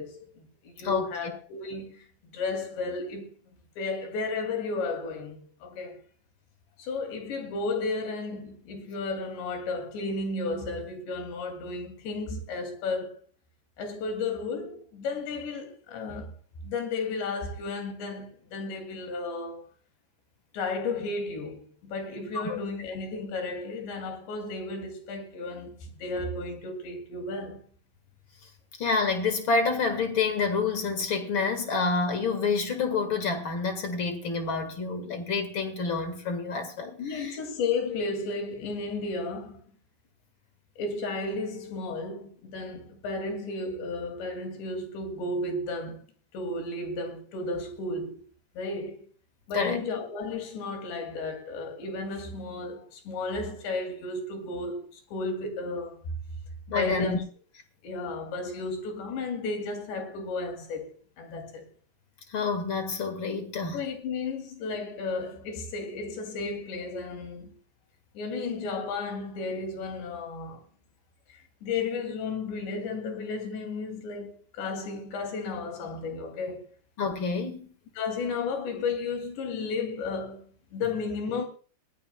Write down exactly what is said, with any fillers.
You have Okay. to be dressed well if where, wherever you are going. Okay. So if you go there and if you are not uh, cleaning yourself, if you are not doing things as per as per the rule, then they will uh, then they will ask you, and then then they will uh, try to hate you. But if you are doing anything correctly, then of course they will respect you and they are going to treat you well. Yeah, like despite of everything, the rules and strictness, uh, you wished to go to Japan. That's a great thing about you. Like great thing to learn from you as well. Yeah, it's a safe place. Like in India, if child is small, then parents u- uh, parents used to go with them to leave them to the school, right? But in Correct. Japan it's not like that. Uh, even a small smallest child used to go school with, uh, by By them. them. Yeah, bus used to come and they just have to go and sit, and that's it. Oh, that's so great. So it means like uh, it's sa- it's a safe place. And you know, in Japan there is one uh, there is one village, and the village name is like Kasi, Kasinawa something, okay? Okay. Kasinawa people used to live uh, the minimum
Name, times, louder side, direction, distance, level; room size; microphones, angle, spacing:
voice 1, 0.0-3.3 3.8-6.0 6.8-13.2 13.8-16.4 16.6-19.7 20.5-27.6 37.0-39.6 40.8-46.0 46.3-48.2 48.6-49.1 49.5-56.0 56.7-57.2 57.8-61.7 63.7-67.5 68.1-70.6 71.6-76.7 77.9-81.4, left 3 dB, 90° left, 4.9 m, -33 dB
voice 2, 0.8-1.3 22.3-22.6 28.8-37.4 49.5-49.8 56.7-57.2 62.3-63.8 77.0-77.7, left 4 dB, 50° left, 1.6 m, -28 dB
20.5 x 18.0 x 2.3 m
omnidirectional pair, 4.9 m